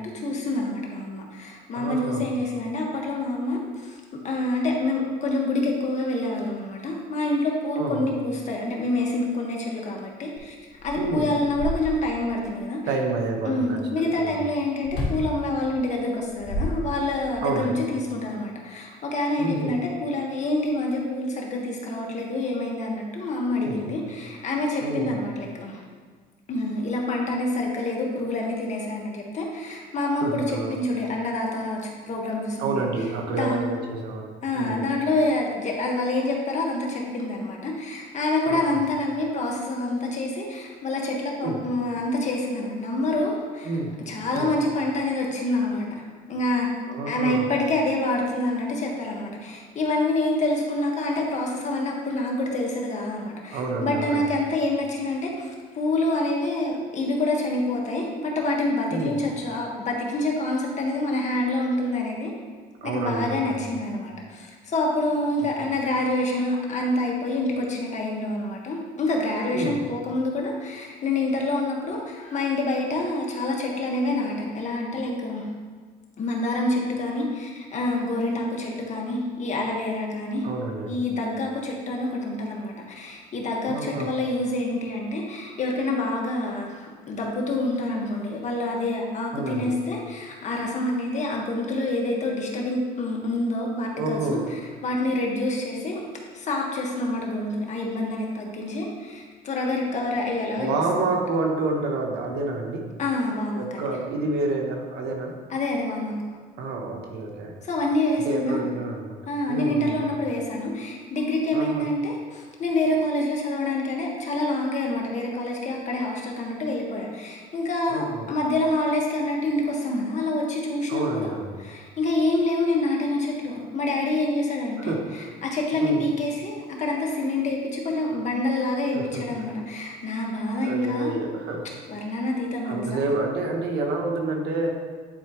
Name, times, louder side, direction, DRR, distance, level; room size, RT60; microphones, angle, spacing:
voice 1, 0.0-4.0 4.2-10.5 10.8-12.8 13.4-25.8 26.5-32.8 33.3-33.6 34.4-43.7 44.1-46.0 46.3-46.7 47.1-62.3 62.8-75.5 76.2-80.4 80.9-94.4 94.8-96.0 96.3-100.8 103.0-103.9 105.5-106.1 107.6-108.7 109.3-131.3 131.9-133.0, left 2 dB, 45° left, -1 dB, 1.5 m, -27 dB
voice 2, 1.7-2.3 7.7-8.1 11.0-11.4 12.9-14.4 17.4-17.8 19.4-19.7 23.6-24.0 24.8-25.2 30.2-30.8 32.6-34.8 38.5-38.8 41.4-41.6 43.6-44.0 44.3-44.5 46.9-47.5 53.5-54.3 58.9-59.2 62.8-63.6 69.5-69.8 80.4-80.9 83.7-84.1 89.3-89.7 94.0-94.5 100.5-102.9 103.5-105.4 106.6-107.6 108.2-109.2 109.5-110.2 111.5-111.9 117.9-118.3 120.9-121.5 124.8-125.3 125.8-126.1 128.9-129.6 130.6-131.7 132.6-134.7, right 3 dB, 80° right, 1 dB, 1.2 m, -29 dB
sound 1, 10.4-10.5 10.8-12.3 14.8-15.3 16.1-17.4, left 1 dB, 60° left, 2.0 m, -30 dB
10.5 x 4.5 x 3.0 m, 1.6 s
cardioid pair, 110°, 17 cm